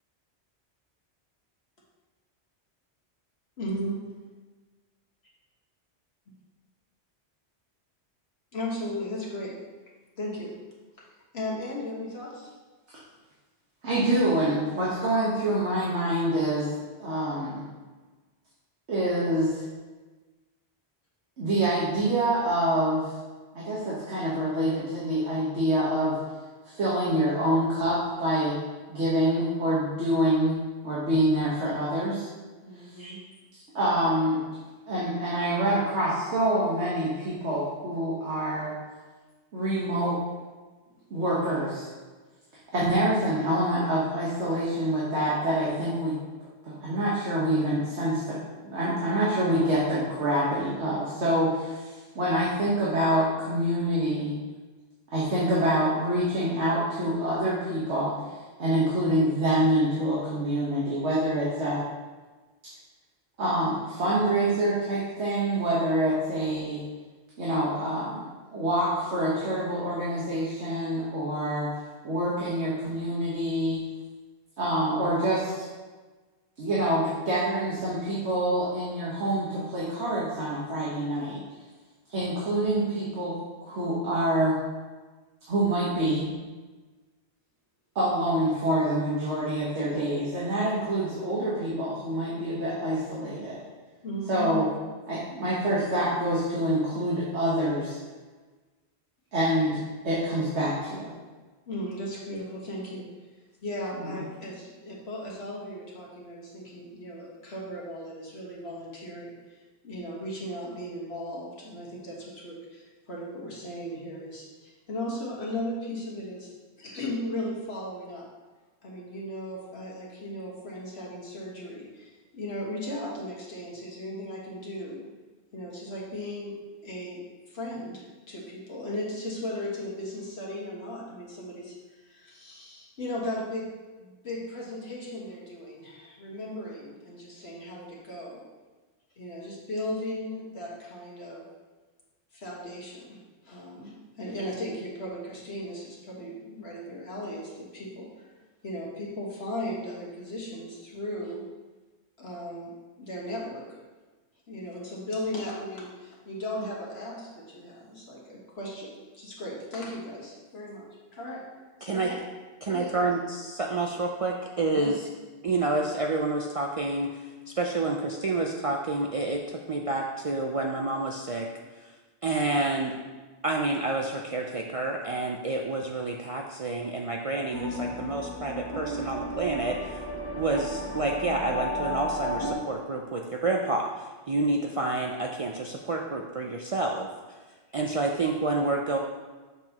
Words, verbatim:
I do, and what's going through my mind is um, is the idea of, I guess that's kind of related to the idea of filling your own cup by giving or doing or being there for others. Um, and and I run across so many people who are remote workers, and there's an element of isolation with that that I think we, I'm not sure we even sense the, I'm, I'm not sure we get the gravity of. So when I think about community, I think about reaching out to other people and including them into a community, whether it's a um, fundraiser type thing, whether it's a, you know, um, walk for a charitable organization or work in your community, um, or just, you know, gathering some people in your home to play cards on a Friday night, including people who are, who might be alone for the majority of their days. And that includes older people who might be a bit isolated. Mm-hmm. So I, my first thought goes to include others, and it comes back to you. Mm, that's beautiful. Thank you. Yeah, I, as if, as all of you were talking, I was thinking, you know, the cover of all that is really volunteering, you know, reaching out and being involved. And I think that's what's we're, part of what we're saying here is, and also another piece of it is really following up. I mean, you know, if I, like, you know, friends having surgery, you know, reach out the next day and say, is there anything I can do? You know, it's just like being a friend to people. And it's just whether it's in a business setting or not. I mean, somebody's, you know, got a big, big presentation they're doing, remembering and just saying, how did it go? You know, just building that kind of foundation. Um, and, and I think you probably, Christine, this is probably right up your alley, is that people, you know, people find other positions through um, their network. You know, and so building that when you, you don't have an ask that you have is like a question. It's just great. Thank you guys very much. All right. Can I can I throw in something else real quick? Is, you know, as everyone was talking, especially when Christine was talking, it, it took me back to when my mom was sick. And I mean, I was her caretaker, and it was really taxing. And my granny, who's like the most private person on the planet, was like, yeah, I went to an Alzheimer's support group with your grandpa. You need to find a cancer support group for yourself. And so I think when we're go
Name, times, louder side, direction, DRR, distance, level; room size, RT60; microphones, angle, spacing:
voice 1, 3.6-4.0 8.5-9.6 10.2-10.5 11.0-11.1 11.3-12.5 32.6-33.2 40.9-41.0 94.0-94.6 101.7-103.1 103.6-116.5 116.8-118.3 118.8-125.0 125.5-126.6 126.8-133.7 134.0-138.4 139.2-141.4 142.3-148.3 148.6-151.4 152.2-153.8 154.5-160.9 161.1-161.5 161.8-162.2 162.7-163.1 163.9-164.0 164.7-165.0 187.7-187.9, left 1 dB, 70° left, -4 dB, 1.6 m, -36 dB
voice 2, 13.8-16.7 17.0-17.6 18.9-19.6 21.4-23.0 23.5-26.2 26.6-28.5 28.9-30.5 30.8-32.3 33.0-33.1 33.7-34.4 34.9-38.7 39.5-40.2 41.1-41.9 42.7-46.1 46.6-54.3 55.1-58.1 58.6-61.8 63.4-66.8 67.4-68.2 68.5-71.7 72.0-73.8 74.6-75.6 76.6-81.4 82.1-83.3 83.6-84.5 85.5-86.2 87.9-93.6 94.3-94.6 95.1-98.0 99.3-101.1 104.0-104.1, right 1 dB, 85° right, -7 dB, 1.6 m, -26 dB
voice 3, 161.8-162.1 162.6-165.0 165.4-167.2 167.5-171.5 172.2-172.9 173.4-180.0 180.3-187.1 187.7-189.0, right 3 dB, 60° right, 0 dB, 0.3 m, -29 dB
sound 1, 177.5-182.5, equal, 25° left, 0.8 m, -33 dB
6.8 x 5.9 x 2.9 m, 1.3 s
omnidirectional pair, 1.1 m